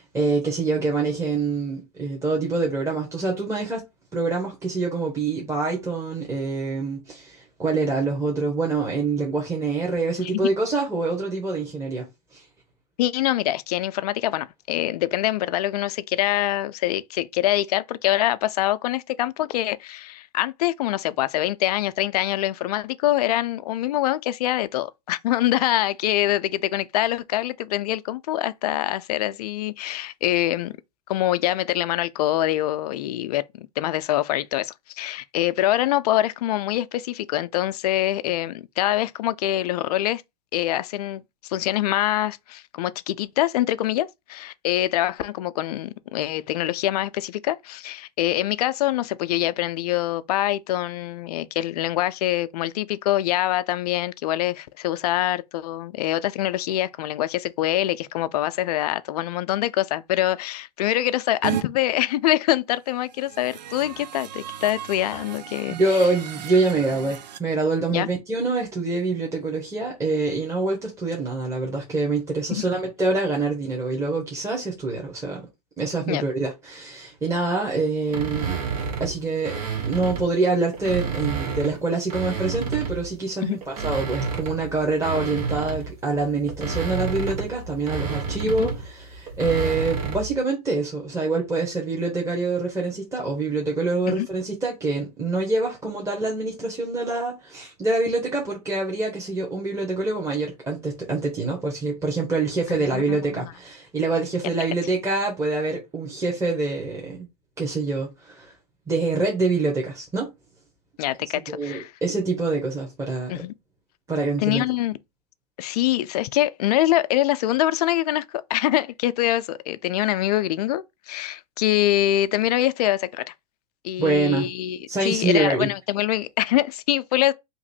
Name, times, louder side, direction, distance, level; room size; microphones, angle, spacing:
voice 1, 0.0-3.9 4.1-12.1 12.3-12.4 65.7-75.5 75.8-78.6 79.0-79.6 79.9-107.3 107.6-108.5 108.9-110.3 111.5-113.3 114.1-114.7 124.0-124.5 124.9-125.7, right 3 dB, 15° right, 1.1 m, -25 dB
voice 2, 13.0-30.7 31.1-40.2 40.5-65.8 67.9-68.1 72.5-72.6 76.1-76.2 83.4-83.6 88.5-88.7 94.1-94.3 102.7-103.5 111.0-111.9 113.3-113.5 114.4-115.0 115.6-123.2 123.8-127.3, left 14 dB, 65° left, 0.4 m, -24 dB
sound 1, 61.4-61.6 63.0-67.4, right 11 dB, 85° right, 0.5 m, -35 dB
sound 2, 78.1-80.3 80.7-83.1 83.6-90.4, right 5 dB, 60° right, 1.0 m, -30 dB
2.9 x 2.6 x 4.0 m
hypercardioid pair, 115°, 21 cm